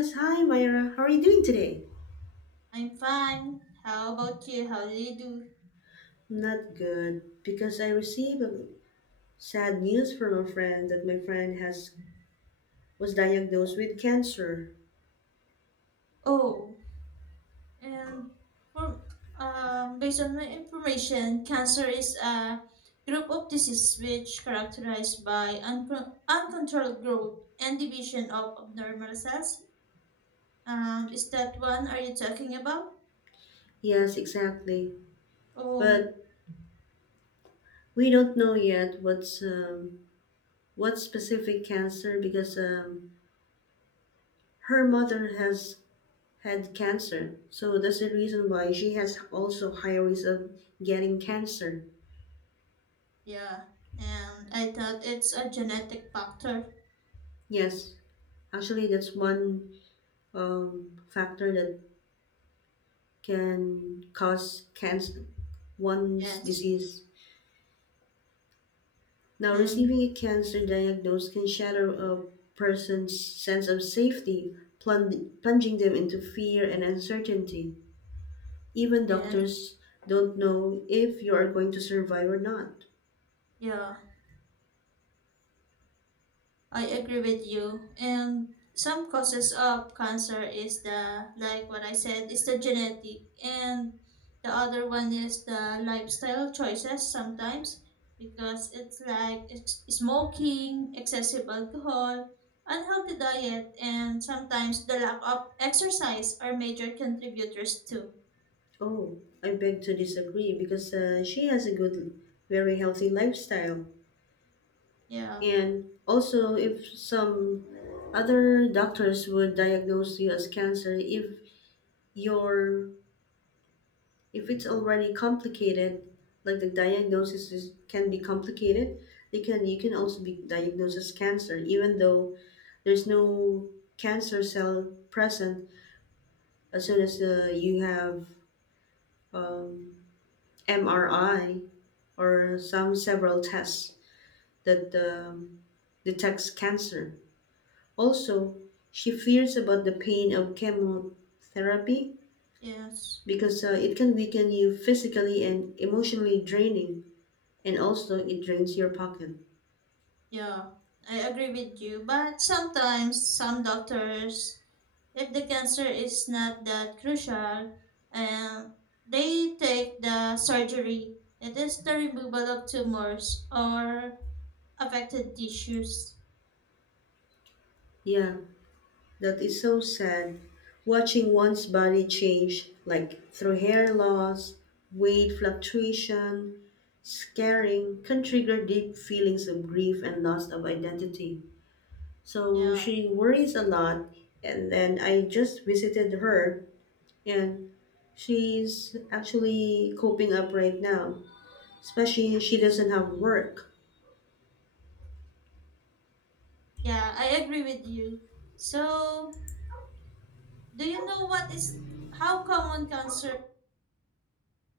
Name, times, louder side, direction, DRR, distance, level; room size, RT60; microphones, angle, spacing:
voice 1, 0.0-1.8 6.3-7.1 7.4-8.7 9.4-11.9 13.0-14.6 33.8-34.9 35.8-36.0 38.0-39.9 40.8-43.0 44.6-45.7 46.4-50.5 50.8-51.8 57.5-57.9 58.5-59.6 60.3-60.9 61.2-61.7 63.3-65.3 65.8-67.0 69.4-72.2 72.6-74.5 74.9-77.7 78.7-79.7 80.1-82.7 108.8-109.1 109.4-112.0 112.5-113.8 115.4-115.8 116.1-121.3 122.2-122.9 124.3-126.0 126.4-128.9 129.4-132.3 132.9-133.6 134.0-135.6 136.7-138.2 139.3-140.0 140.7-141.6 142.2-143.9 144.7-145.5 146.1-147.1 148.0-148.5 148.9-151.0 151.6-152.0 153.3-156.9 157.6-159.3 178.1-178.4 179.2-180.3 180.9-183.1 183.3-184.5 184.9-186.5 187.0-191.4 192.3-194.0 194.4-196.5 197.3-197.6 198.2-201.6 201.8-203.4 211.5-212.2, left 5 dB, 55° left, 7 dB, 0.5 m, -27 dB
voice 2, 2.7-5.4 11.9-12.1 16.2-16.7 17.8-18.3 18.7-18.9 19.4-22.6 23.1-27.3 27.6-29.6 30.7-32.8 35.6-36.0 36.5-36.6 53.3-53.6 54.0-55.8 56.1-56.6 66.2-66.6 69.5-69.9 79.1-79.4 83.6-84.0 86.7-88.4 88.8-93.9 94.4-97.7 98.4-102.2 102.7-108.1 115.1-115.4 152.6-153.2 160.3-160.7 161.1-164.5 165.1-167.7 168.1-168.7 169.1-171.1 171.4-174.1 174.8-176.0 192.5-192.9 201.5-201.6 206.8-208.2 208.6-209.3 209.7-209.9 210.7-211.7 212.1-213.3, right 4 dB, 75° right, 4 dB, 0.6 m, -31 dB
3.6 x 2.9 x 2.3 m, 0.43 s
head